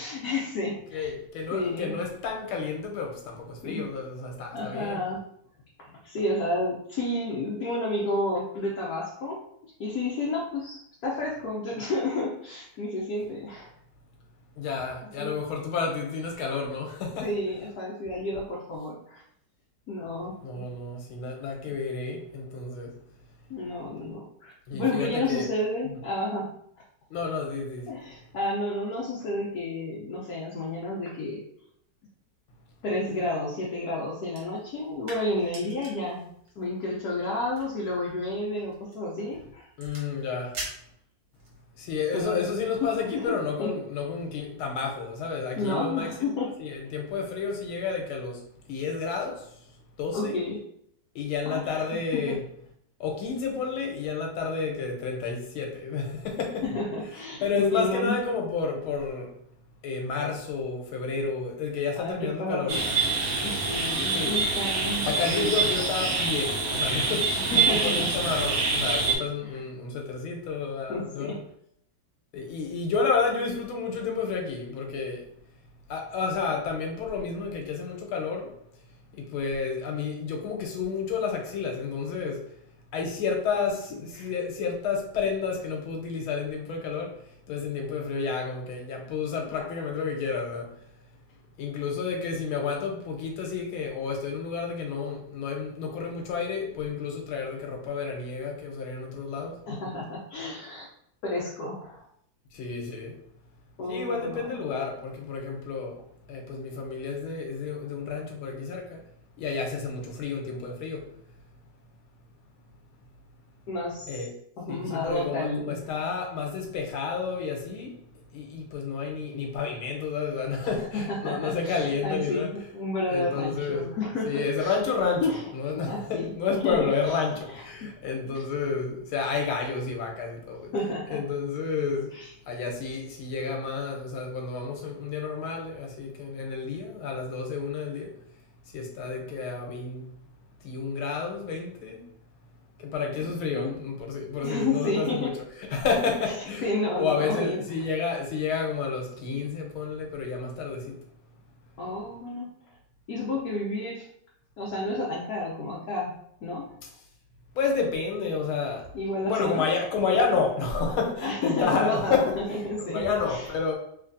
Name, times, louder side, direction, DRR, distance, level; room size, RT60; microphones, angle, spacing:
voice 1, 0.0-1.1 1.5-2.0 3.6-3.9 4.5-5.3 5.8-9.4 9.8-13.7 15.0-15.3 17.2-19.2 19.9-20.7 23.5-26.5 27.9-31.4 32.8-36.3 36.6-39.7 42.1-42.5 42.8-43.7 45.6-46.5 50.1-50.6 51.5-51.9 52.1-52.4 56.6-57.4 57.7-58.2 62.0-62.9 63.4-65.5 67.4-68.4 69.4-69.6 70.9-71.4 84.2-84.3 89.5-89.7 99.7-100.9 101.2-102.1 103.8-104.6 113.7-114.2 114.6-115.8 120.9-124.7 125.2-125.4 125.7-126.3 126.6-127.1 127.5-127.9 130.7-131.2 132.1-132.3 143.2-143.7 144.4-145.3 146.6-147.6 151.8-152.5 153.1-154.1 154.6-156.1 156.4-156.8 158.9-159.7 161.2-163.5, left 2 dB, 65° left, -4 dB, 1.0 m, -31 dB
voice 2, 0.9-5.0 14.6-17.3 20.4-22.9 24.7-25.5 27.1-27.9 39.8-40.6 41.8-46.1 46.6-48.4 48.7-49.5 50.0-50.4 51.1-52.4 53.0-56.6 57.4-59.3 59.8-62.7 64.1-64.4 65.1-71.3 72.3-75.2 75.9-78.5 79.1-82.4 82.9-87.1 87.5-90.7 91.6-99.6 102.5-103.2 103.9-106.0 106.3-109.0 109.4-111.1 114.1-114.3 114.7-118.0 118.3-122.5 123.1-123.9 124.2-125.2 125.5-130.7 131.1-132.2 132.5-138.1 138.7-140.1 140.6-142.0 142.8-145.3 145.6-146.7 147.0-151.0 157.5-158.9 159.2-163.8, left 5 dB, 85° left, 1 dB, 1.6 m, -30 dB
sound 1, 34.3-41.6, right 1 dB, 55° right, 1.4 m, -45 dB
sound 2, 62.7-69.2, right 4 dB, 80° right, 0.6 m, -26 dB
3.4 x 3.2 x 2.5 m, 0.70 s
omnidirectional pair, 2.2 m